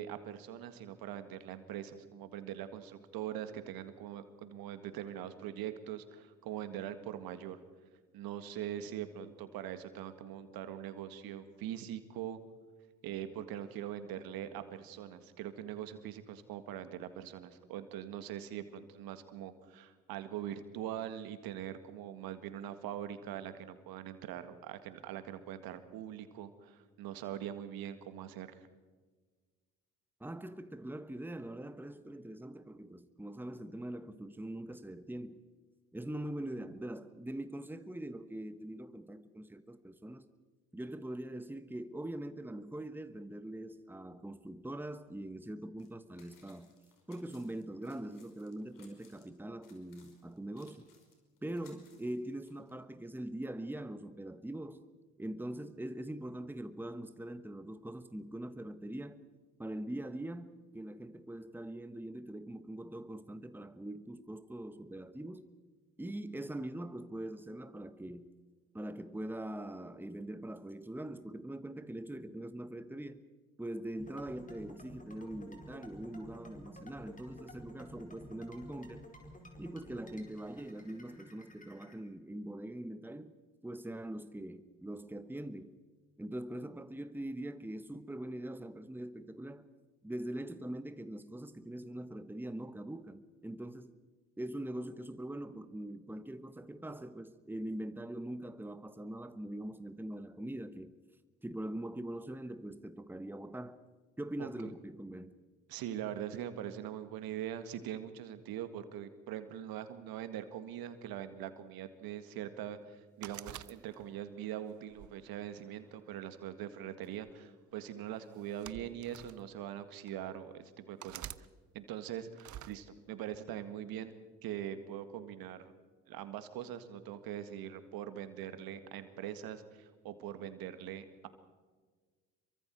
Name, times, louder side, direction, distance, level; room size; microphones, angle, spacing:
voice 1, 0.0-7.6 8.1-12.4 13.0-28.7 104.4-104.5 105.7-121.3 121.7-124.1 124.4-125.7 126.1-131.3, right 10 dB, 65° right, 1.9 m, -42 dB
voice 2, 30.2-35.4 35.9-40.3 40.7-46.7 47.1-50.9 51.4-54.8 55.2-59.2 59.6-65.5 66.0-68.3 68.7-73.2 73.6-79.1 79.6-83.4 83.6-85.8 86.2-89.7 90.0-94.0 94.4-100.9 101.4-103.8 104.2-105.3, right 1 dB, 5° right, 1.3 m, -42 dB
Footsteps Walking On Gravel Stones Slow Pace, 45.8-45.9 46.2-49.3 49.6-52.7, left 5 dB, 55° left, 5.4 m, -65 dB
sound 1, 74.0-81.9, equal, 20° left, 4.7 m, -53 dB
sound 2, 113.2-114.3 114.9-116.1 117.0-117.3 118.3-119.4 120.1-120.2 121.0-121.4 122.4-122.8, right 12 dB, 50° right, 0.8 m, -48 dB
27.5 x 23.5 x 4.7 m
hypercardioid pair, 50°, 38 cm